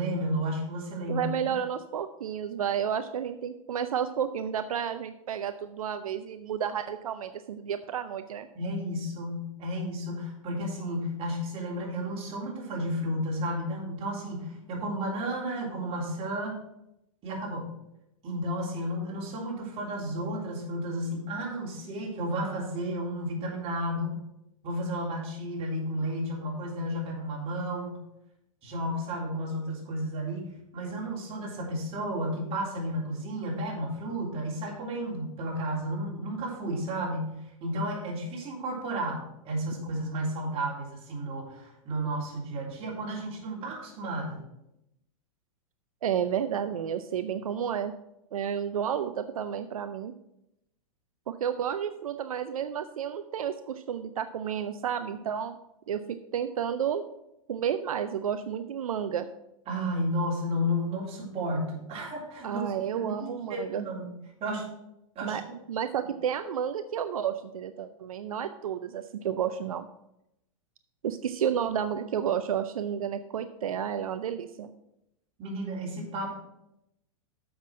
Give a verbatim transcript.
Eu acho que você lembra. Vai melhorando aos pouquinhos, vai. Eu acho que a gente tem que começar aos pouquinhos. Não dá pra gente pegar tudo de uma vez e mudar radicalmente, assim, do dia pra noite, né? É isso, é isso. Porque assim, acho que você lembra que eu não sou muito fã de fruta, sabe? Não, então, assim, eu como banana, eu como maçã e acabou. Então, assim, eu não, eu não sou muito fã das outras frutas, assim, a não ser que eu vá fazer um vitaminado, vou fazer uma batida ali com leite, alguma coisa, daí eu já pego um mamão, jogo, sabe, algumas outras coisas ali, mas eu não sou dessa pessoa que passa ali na cozinha, pega uma fruta e sai comendo pela casa. Nu- Nunca fui, sabe? Então é, é difícil incorporar essas coisas mais saudáveis assim no, no nosso dia a dia quando a gente não tá acostumado. É verdade, menina. Eu sei bem como é. É uma luta também pra mim. Porque eu gosto de fruta, mas mesmo assim eu não tenho esse costume de estar comendo, sabe? Então eu fico tentando comer mais. Eu gosto muito de manga. Ai, nossa, não, não, não suporto. Não Ah, suporto eu nem de amo jeito, manga. não. Eu acho, eu Mas, acho mas só que tem a manga que eu gosto, entendeu? Também não é todas assim que eu gosto, não. Eu esqueci o nome da manga que eu gosto. Eu acho, se eu não me engano, é coité. Ah, ela é uma delícia. Menina, esse papo.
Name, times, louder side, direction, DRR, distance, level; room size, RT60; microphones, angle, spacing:
voice 1, 0.0-1.3 8.5-16.6 17.2-17.7 18.2-24.2 24.6-27.9 28.6-44.4 59.7-62.6 62.9-64.1 64.4-64.6 65.1-65.4 75.4-76.3, equal, 35° right, -2 dB, 3.4 m, -32 dB
voice 2, 1.1-8.5 46.0-47.9 48.3-50.1 51.3-55.6 55.9-57.0 57.5-59.3 62.4-63.9 65.2-65.4 65.7-69.9 71.0-74.7, right 8 dB, 85° right, 10 dB, 0.5 m, -31 dB
7.3 x 5.9 x 6.2 m, 0.85 s
hypercardioid pair, 115°, 18 cm